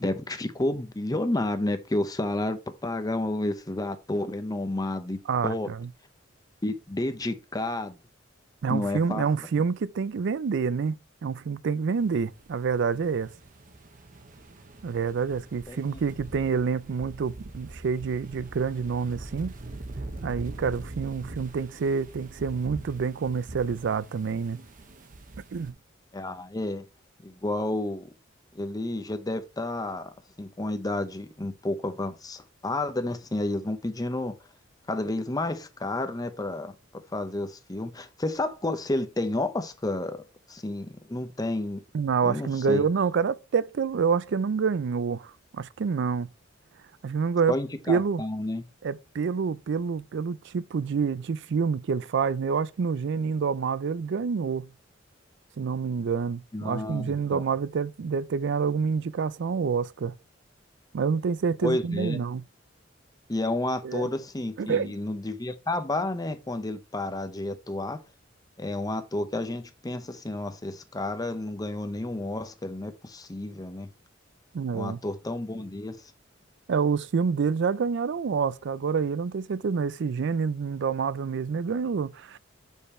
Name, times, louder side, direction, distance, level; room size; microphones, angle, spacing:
voice 1, 0.0-5.7 6.6-8.0 8.7-9.2 15.7-16.0 26.1-26.8 27.2-28.1 28.5-30.1 30.4-34.3 34.9-36.7 37.1-40.2 40.5-41.8 42.3-42.8 47.5-48.6 56.5-57.4 61.6-62.2 63.3-68.0 68.6-73.9 74.7-76.0, left 2 dB, 20° left, 0.7 m, -31 dB
voice 2, 5.3-5.9 8.6-13.3 14.8-19.5 20.2-24.6 25.5-25.7 41.9-46.3 47.0-47.6 47.9-48.2 48.8-54.7 55.6-60.1 60.9-62.4 63.8-64.1 64.6-64.9 74.5-75.0 76.7-82.4, right 5 dB, 65° right, 0.4 m, -27 dB
sound 1, 12.0-25.7, right 2 dB, 45° right, 1.0 m, -43 dB
6.6 x 5.5 x 4.3 m
head